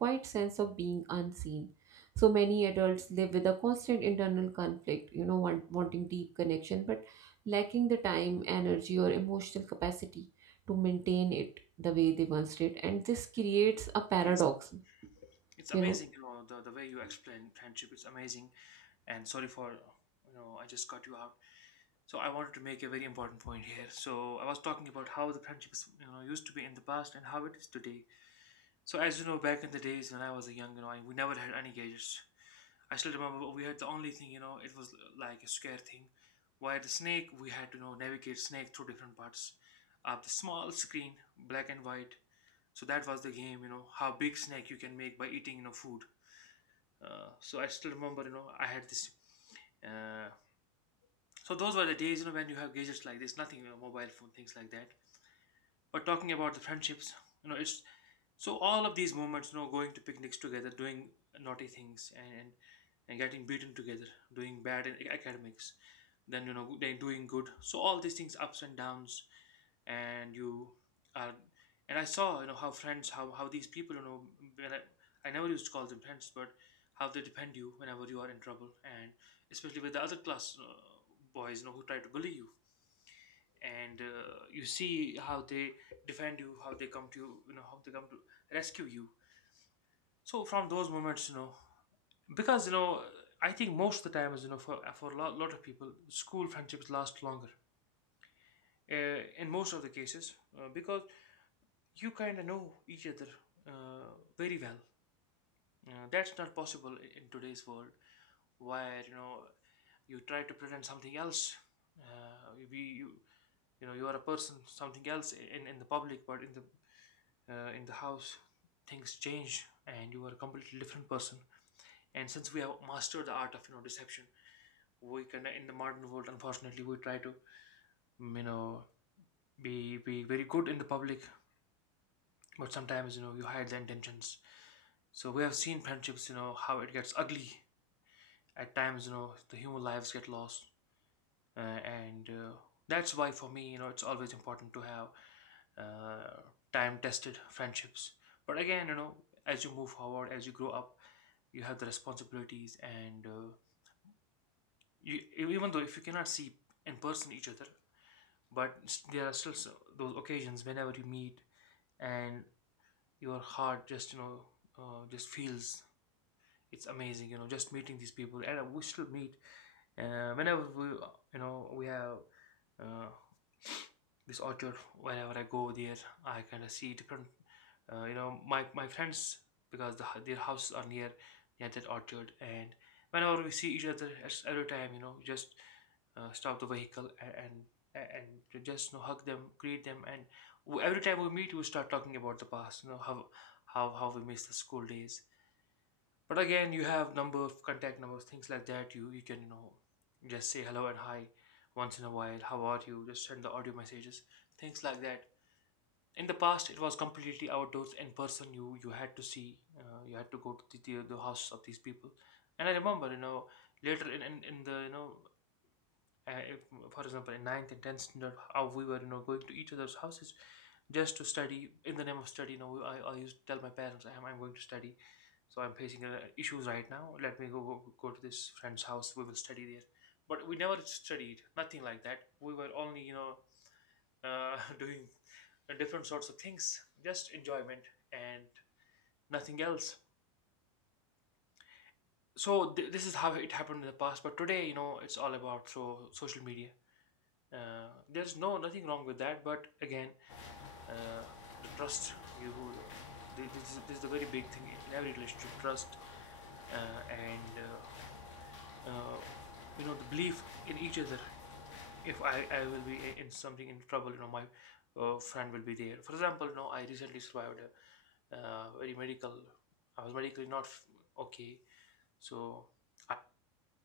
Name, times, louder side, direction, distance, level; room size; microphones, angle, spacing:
voice 1, 0.0-11.5 11.8-14.5 15.7-16.0, right 8 dB, 20° right, 0.4 m, -32 dB
voice 2, 15.6-19.9 20.2-21.8 22.1-36.1 36.6-42.1 42.8-46.0 46.3-46.6 47.0-50.4 51.4-54.9 55.2-55.3 55.9-58.1 58.4-70.7 71.1-71.5 71.9-74.8 75.2-82.5 83.1-89.4 90.3-91.7 92.3-97.5 98.9-101.4 102.0-103.4 103.7-104.8 105.8-108.3 108.6-109.5 109.9-111.6 112.0-113.2 113.8-116.7 116.9-117.1 117.5-118.4 118.9-121.4 121.8-124.7 125.0-127.8 128.2-128.8 129.6-131.4 132.5-134.9 135.1-137.6 138.1-140.7 141.6-149.1 149.5-153.5 154.0-154.1 155.0-156.5 156.9-157.7 158.0-158.3 158.5-161.3 161.6-161.7 162.0-162.4 163.2-164.5 164.7-165.8 166.8-172.5 172.8-173.2 173.6-173.9 174.3-179.4 179.7-185.9 186.2-187.6 187.9-195.2 196.3-199.7 200.2-205.2 206.1-215.2 216.3-225.3 225.6-233.7 234.2-238.5 239.3-240.0 241.7-241.9 242.4-246.7 247.5-250.6 250.9-256.4 256.7-257.9 258.4-258.5 258.8-259.3 259.8-261.4 262.0-268.0 268.3-269.5 270.0-271.9 272.2-272.6 273.1-273.2, left 8 dB, 45° left, 0.7 m, -41 dB
sound 1, 250.3-263.2, left 4 dB, 70° left, 1.3 m, -50 dB
5.8 x 4.3 x 4.8 m
supercardioid pair, 180°, 16 cm